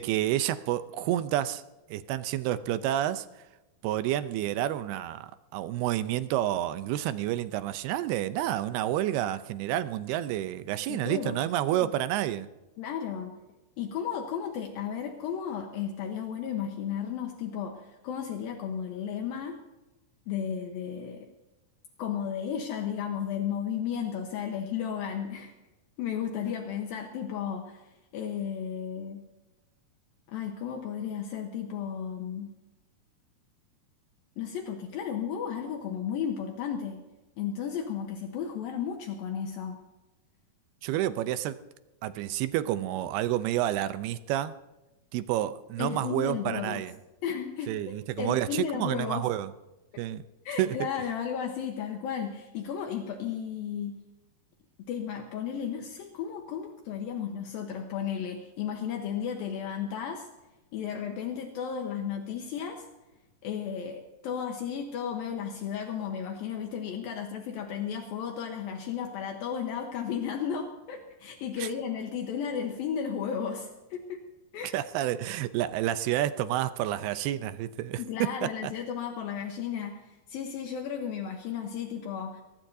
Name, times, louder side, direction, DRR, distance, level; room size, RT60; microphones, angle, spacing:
voice 1, 0.0-1.6 1.9-3.3 3.8-12.5 40.8-41.6 42.0-44.5 45.1-47.0 47.7-49.5 50.0-50.2 50.6-50.8 71.6-71.7 74.6-78.7, right 13 dB, 85° right, 12 dB, 2.7 m, -29 dB
voice 2, 10.9-11.4 11.7-11.9 12.8-13.3 13.8-19.6 20.3-21.3 22.0-25.5 26.0-29.2 30.3-32.5 34.4-37.0 37.4-39.8 45.8-46.8 47.2-49.3 49.9-50.0 50.5-54.0 54.9-60.3 60.7-62.9 63.4-74.2 74.5-74.7 78.0-82.4, left 8 dB, 75° left, 3 dB, 2.8 m, -34 dB
22.5 x 20.0 x 2.7 m, 1.0 s
omnidirectional pair, 4.4 m